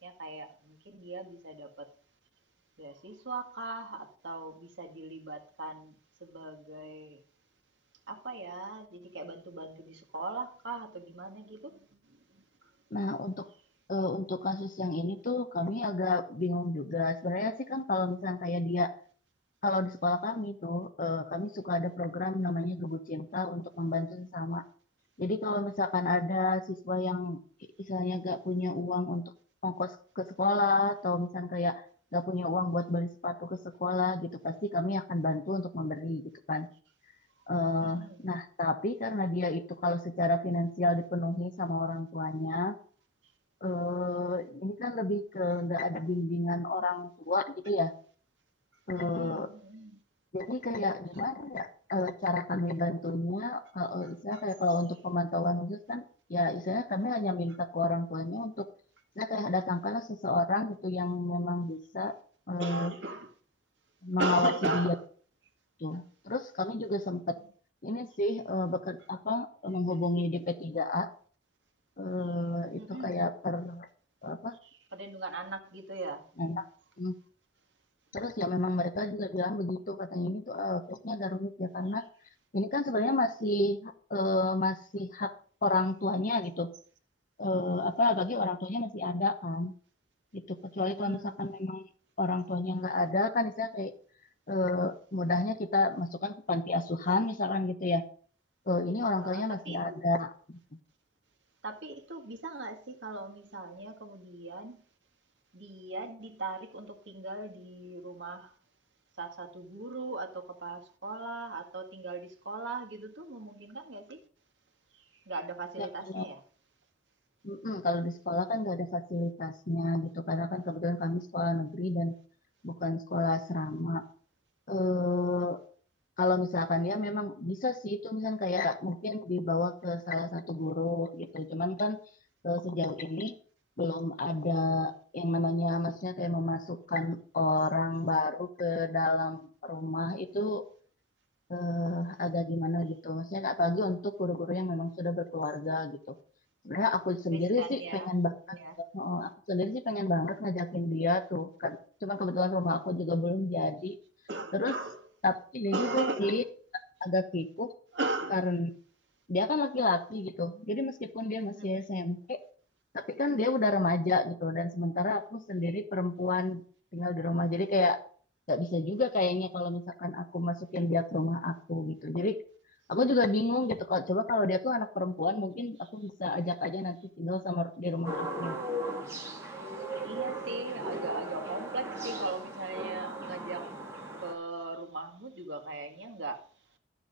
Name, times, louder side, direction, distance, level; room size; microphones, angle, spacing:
voice 1, 0.0-1.9 2.8-5.9 6.2-7.2 8.1-12.7 37.8-38.2 49.0-50.0 54.3-54.4 62.6-63.3 64.2-65.0 72.8-73.2 74.9-76.3 90.8-91.4 99.2-100.0 101.6-104.8 105.5-108.6 109.2-114.2 114.9-116.4 147.3-148.1 148.5-148.7 154.3-154.9 155.7-156.4 157.9-158.4 161.5-161.8 180.0-183.7 184.2-186.5, right 2 dB, 75° right, 1.9 m, -38 dB
voice 2, 12.9-13.5 13.9-18.9 19.6-24.6 25.2-27.4 27.8-29.2 29.6-31.8 32.1-36.2 36.5-36.7 37.5-42.8 43.6-47.9 48.9-49.5 50.3-56.0 56.3-58.7 59.2-62.1 62.5-62.9 64.0-64.9 65.8-67.4 67.8-71.1 72.0-73.9 74.2-74.6 76.4-76.7 77.0-77.2 78.1-82.0 82.5-85.3 85.6-86.7 87.4-89.7 90.3-91.9 92.2-93.9 94.5-98.0 98.7-100.6 115.8-116.3 117.4-122.2 122.6-124.0 124.7-125.6 126.2-132.0 132.4-133.4 133.8-140.6 141.5-146.2 146.6-154.0 154.5-154.8 155.2-156.4 157.0-157.7 158.3-158.7 159.3-162.4 162.9-166.6 166.9-168.0 168.5-172.4 172.9-178.6, left 2 dB, 50° left, 1.1 m, -30 dB
sound 1, 178.0-184.3, right 1 dB, 15° right, 2.5 m, -37 dB
12.5 x 7.0 x 5.3 m
head